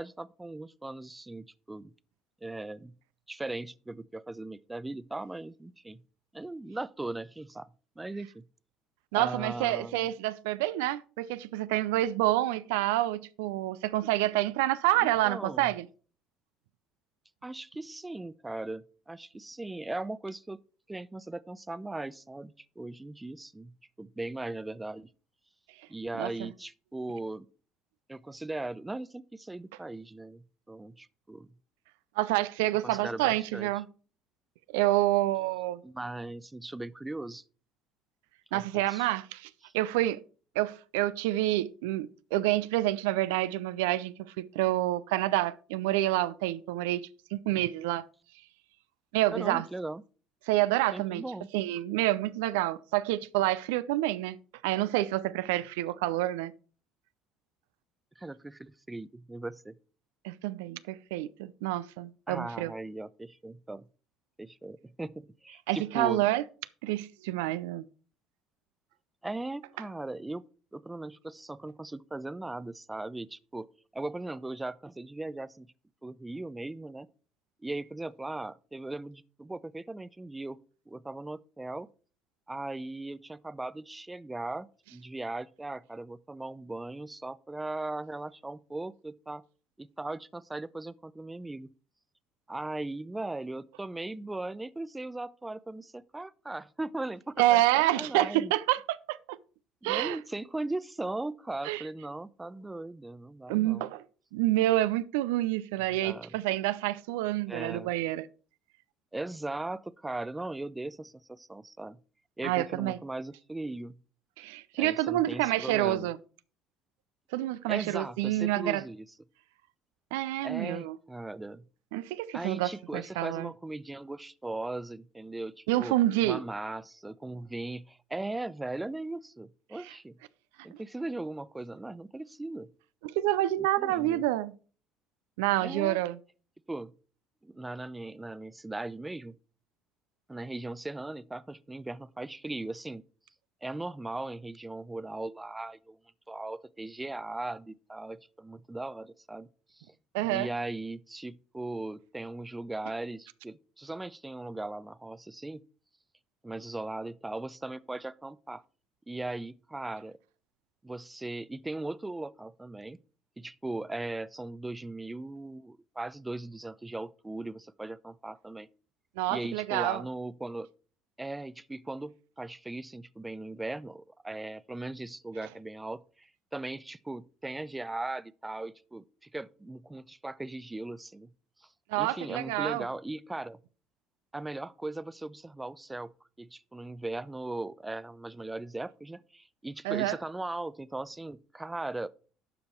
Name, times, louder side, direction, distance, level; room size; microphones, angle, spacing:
voice 1, 0.0-1.9 2.4-3.0 3.3-6.0 6.3-7.7 8.0-8.4 9.1-10.1 15.0-15.7 17.4-20.6 20.9-25.1 25.9-27.5 28.1-31.5 32.8-33.7 35.8-37.4 38.5-39.1 39.6-39.7 49.3-50.0 50.9-51.5 58.2-59.8 62.3-63.8 64.4-66.3 69.2-70.4 70.7-73.7 73.9-75.7 76.0-77.1 77.6-81.9 82.5-89.4 89.8-91.7 92.5-98.5 99.8-103.9 106.0-106.3 107.5-107.9 109.1-112.0 112.4-114.0 114.8-116.1 117.7-119.1 120.4-121.7 122.3-130.2 130.6-132.7 133.6-134.2 135.6-136.0 136.7-136.9 137.4-139.4 140.3-143.0 143.6-146.0 146.3-149.5 149.7-149.9 150.3-155.6 156.4-158.6 159.1-160.2 160.8-163.0 163.4-168.7 169.3-170.7 171.2-181.3 181.6-181.7 181.9-183.6 184.3-186.1 186.4-192.1, right 2 dB, 15° right, 0.5 m, -38 dB
voice 2, 9.1-15.9 26.2-26.5 32.2-33.9 34.7-35.8 38.5-40.2 40.6-48.1 49.1-49.6 50.5-51.2 51.5-54.4 54.6-56.5 60.2-62.7 65.7-66.4 66.8-67.8 97.4-99.4 99.8-100.2 101.6-101.8 103.5-104.0 104.3-108.3 112.4-113.0 114.4-116.2 117.3-118.8 120.1-121.0 121.9-123.5 125.7-126.4 133.0-134.5 135.4-136.2 150.1-150.5 169.2-170.0 181.9-182.9 189.8-190.2, right 16 dB, 75° right, 0.4 m, -28 dB
12.0 x 5.3 x 4.5 m
hypercardioid pair, 60°, 0 cm